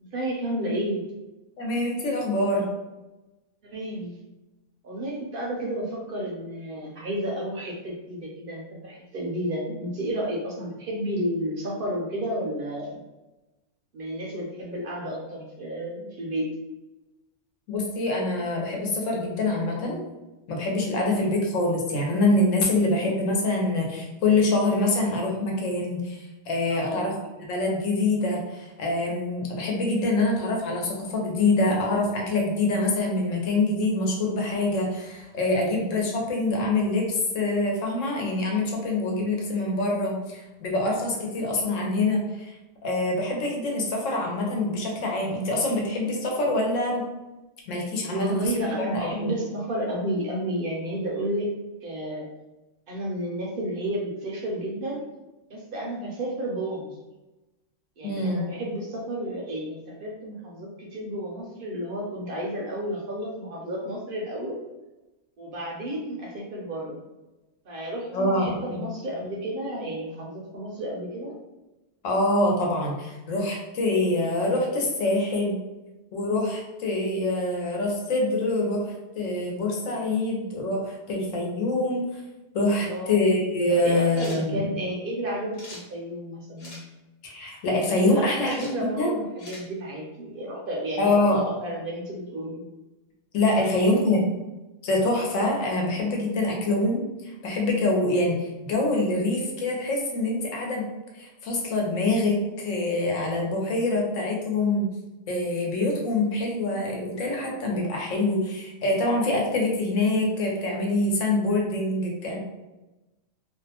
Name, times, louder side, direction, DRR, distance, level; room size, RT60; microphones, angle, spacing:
voice 1, 0.1-1.0 3.7-4.2 4.8-13.0 13.9-16.5 26.7-27.1 35.4-35.9 48.1-51.5 51.8-52.3 52.9-55.0 55.5-57.0 58.0-64.6 65.4-67.0 67.7-71.4 82.8-83.2 83.8-86.8 88.1-92.6 93.5-94.2, right 1 dB, 60° right, -2 dB, 0.6 m, -32 dB
voice 2, 1.6-2.7 17.7-20.0 20.5-27.1 27.5-42.5 42.8-47.0 47.7-48.5 48.8-49.3 58.0-58.4 68.1-68.8 72.0-75.6 76.1-78.8 79.2-82.0 82.5-84.6 87.2-89.1 91.0-91.4 93.3-94.2 94.8-100.9 101.1-104.9 105.3-112.4, left 2 dB, 90° left, -1 dB, 1.1 m, -25 dB
sound 1, 84.1-84.4 85.5-85.8 86.6-86.8 88.5-88.7 89.4-89.7, left 1 dB, 55° left, 1.0 m, -42 dB
2.6 x 2.1 x 2.8 m, 1.0 s
omnidirectional pair, 1.3 m